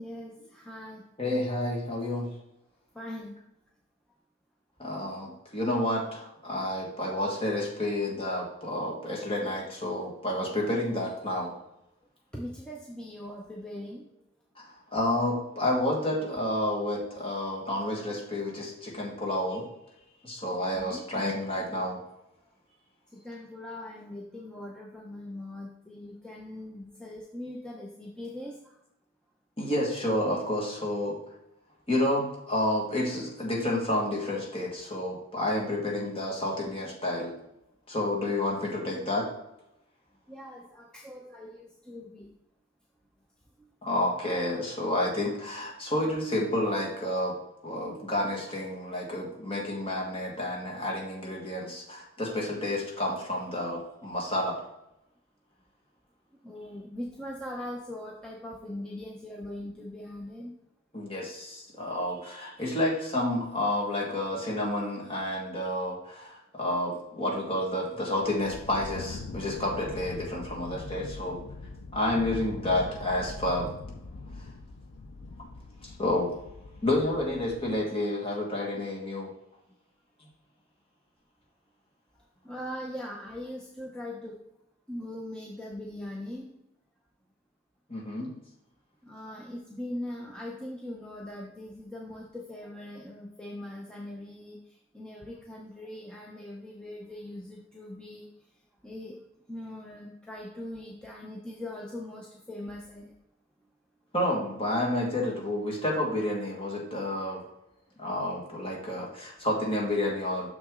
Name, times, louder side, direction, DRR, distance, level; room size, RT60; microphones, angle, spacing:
voice 1, 0.0-1.0 2.9-3.3 12.3-14.1 20.5-21.2 23.1-28.5 40.3-42.3 56.4-60.5 82.4-84.4 84.9-86.5 89.0-94.6 94.9-98.3 98.8-99.2 99.5-103.1, left 1 dB, 5° left, -3 dB, 0.7 m, -41 dB
voice 2, 1.2-2.3 4.8-11.5 14.6-19.7 20.2-22.0 29.6-31.2 31.9-37.4 37.9-39.3 43.8-47.4 47.6-54.6 60.9-71.4 71.9-73.7 75.8-76.3 76.8-79.3 87.9-88.3 104.1-107.4 108.0-110.5, left 1 dB, 30° left, -2 dB, 1.6 m, -30 dB
sound 1, 68.1-77.8, left 3 dB, 75° left, 0.5 m, -42 dB
6.4 x 5.9 x 3.8 m, 0.86 s
head